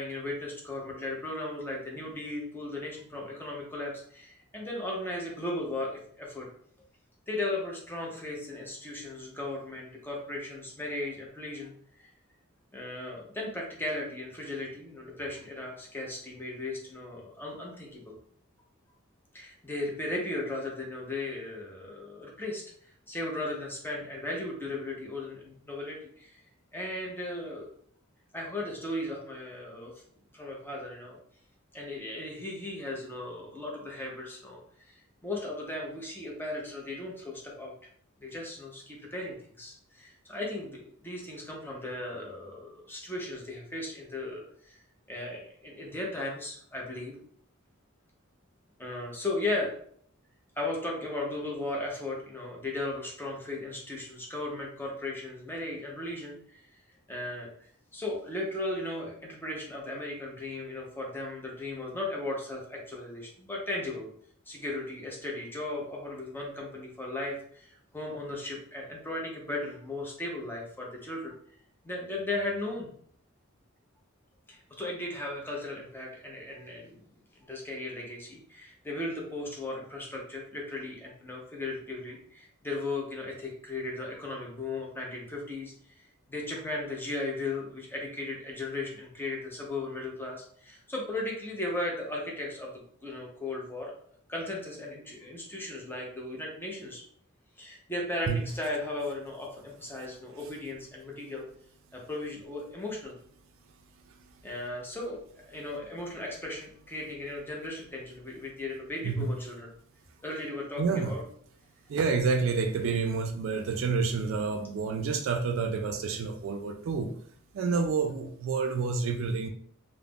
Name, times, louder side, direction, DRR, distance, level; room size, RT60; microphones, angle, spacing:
voice 1, 0.0-6.5 7.3-11.7 12.7-18.1 19.3-22.6 23.1-26.4 26.7-27.7 28.3-29.9 30.3-31.2 31.7-34.6 34.9-37.7 38.2-44.8 45.1-47.2 48.8-49.7 50.6-56.6 57.1-57.5 57.9-64.1 64.5-71.3 71.8-72.9 74.5-77.0 77.5-92.7 93.0-93.9 94.3-97.0 97.6-101.5 101.9-103.1 104.4-105.2 105.5-109.7 110.2-111.2, left 2 dB, 10° left, -2 dB, 0.6 m, -36 dB
voice 2, 110.8-111.1 111.9-117.1 117.5-119.5, right 5 dB, 70° right, 6 dB, 0.3 m, -29 dB
2.3 x 2.0 x 3.4 m, 0.62 s
head